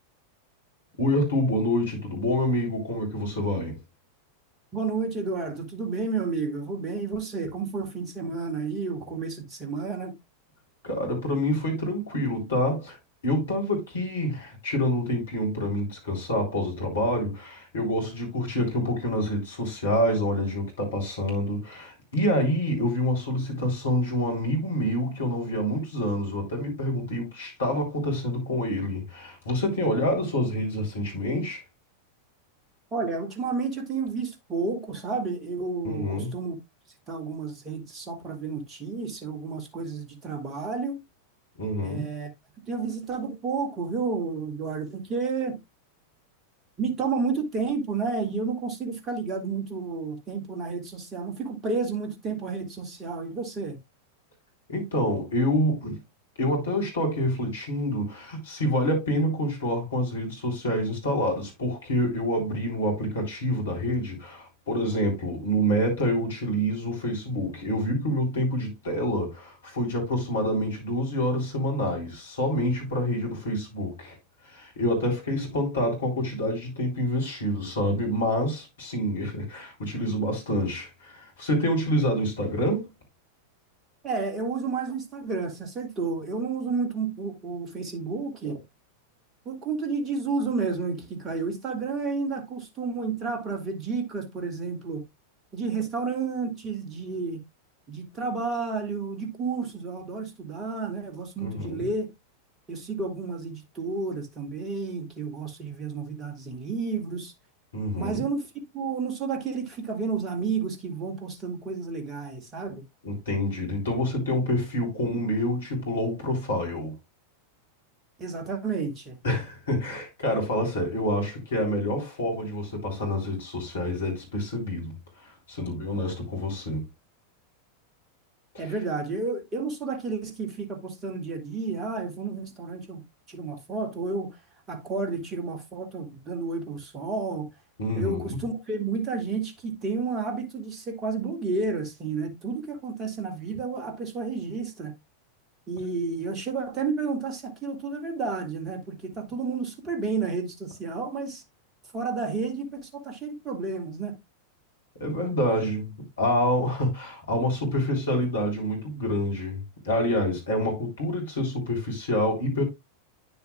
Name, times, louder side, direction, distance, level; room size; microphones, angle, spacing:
voice 1, 1.0-3.8 10.8-13.0 13.2-31.6 35.8-36.3 41.6-42.1 54.7-56.0 56.4-74.2 74.5-82.9 101.4-101.8 107.7-108.2 113.0-116.9 119.2-124.9 125.2-126.8 137.8-138.4 155.0-155.9 156.2-162.6, equal, 65° left, 3.6 m, -27 dB
voice 2, 4.7-10.1 32.9-36.6 37.1-41.0 41.8-42.3 42.7-45.6 46.8-53.8 84.0-88.6 89.5-95.0 95.5-97.4 97.9-102.1 102.7-107.3 108.0-108.5 108.7-112.8 118.2-119.2 128.6-133.0 133.3-134.3 134.7-137.5 138.0-144.9 145.7-151.4 151.9-154.1, right 4 dB, 25° right, 1.9 m, -31 dB
9.5 x 6.9 x 2.3 m
figure-of-eight pair, 90°, 0 cm